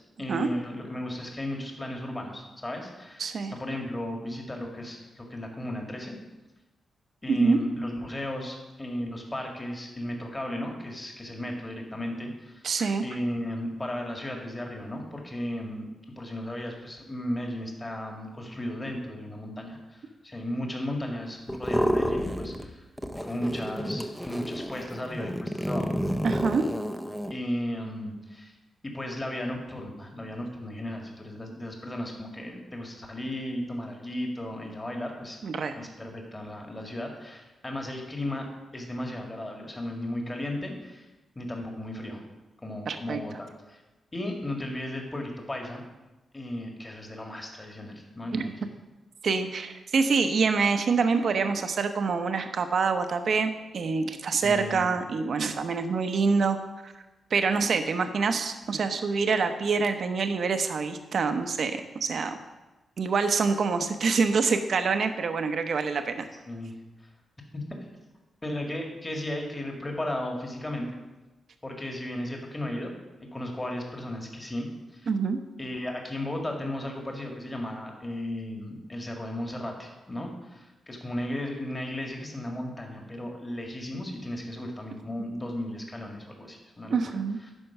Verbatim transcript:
Ah, Eh, lo que me gusta es que hay muchos planes urbanos, ¿sabes? Está, sí. por ejemplo, visitar lo que es, lo que es la Comuna trece, Ujú. eh, los museos, eh, los parques, el metro cable, ¿no? Que es, que es el metro directamente, Sí. eh, para ver la ciudad desde arriba, ¿no? Porque, mm, por si no sabías, pues Medellín está construido dentro de una montaña. O sea, hay muchas montañas rodeando Medellín y pues hay como muchas, como muchas cuestas arriba y cuestas abajo. Ajá. Y, mm, y pues la vida nocturna, la vida nocturna en general, si tú eres de, las- de esas personas como que te gusta salir, tomar alguito, ir a bailar, pues Re. es perfecta la, la ciudad. Además el clima es demasiado agradable, o sea, no es ni muy caliente ni tampoco muy frío, como, como Perfecto. Bogotá. Y no te olvides del pueblito paisa, eh, que eso es de lo más tradicional, imagínate. Sí, sí, sí, y en Medellín también podríamos hacer como una escapada a Guatapé, eh, que está cerca y bueno, también es muy lindo, pero no sé, ¿te imaginas, o sea, subir a la Piedra del Peñol y ver esa vista? No sé, o sea, igual son como setecientos escalones, pero bueno, creo que vale la pena. Sí. ¿Verdad que, que sí hay que ir preparado físicamente? Porque si bien es cierto que no he ido, y conozco varias personas que sí. Ujú. Eh, aquí en Bogotá tenemos algo parecido que se llama eh, el Cerro de Monserrate, ¿no? Que es como una iglesia, una iglesia que está en una montaña, pero lejísimos y tienes que subir también como dos mil escalones o algo así, es una locura. Ujú.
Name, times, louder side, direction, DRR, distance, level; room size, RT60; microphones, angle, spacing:
voice 1, 0.2-6.2 7.2-12.7 13.0-15.9 16.2-22.9 23.2-26.0 27.3-28.5 28.8-35.4 35.7-41.1 41.4-42.2 42.6-43.8 44.1-45.8 46.3-48.7 54.3-54.8 66.5-66.7 67.0-67.1 67.5-67.6 68.4-70.9 71.6-72.9 73.3-75.1 75.6-87.0, left 1 dB, 20° left, 2 dB, 1.8 m, -35 dB
voice 2, 3.2-3.5 7.3-7.6 12.6-13.0 26.2-26.6 35.4-35.7 42.9-43.2 48.3-48.5 49.2-56.6 56.8-56.9 57.3-62.4 63.0-66.2 75.1-75.4 85.2-85.3 86.9-87.4, right 5 dB, 65° right, 8 dB, 0.8 m, -26 dB
squeak rubber stretch, 21.5-22.7 23.0-27.3, equal, 5° left, 0.6 m, -30 dB
11.0 x 4.5 x 5.9 m, 1.1 s
cardioid pair, 90°, 0 cm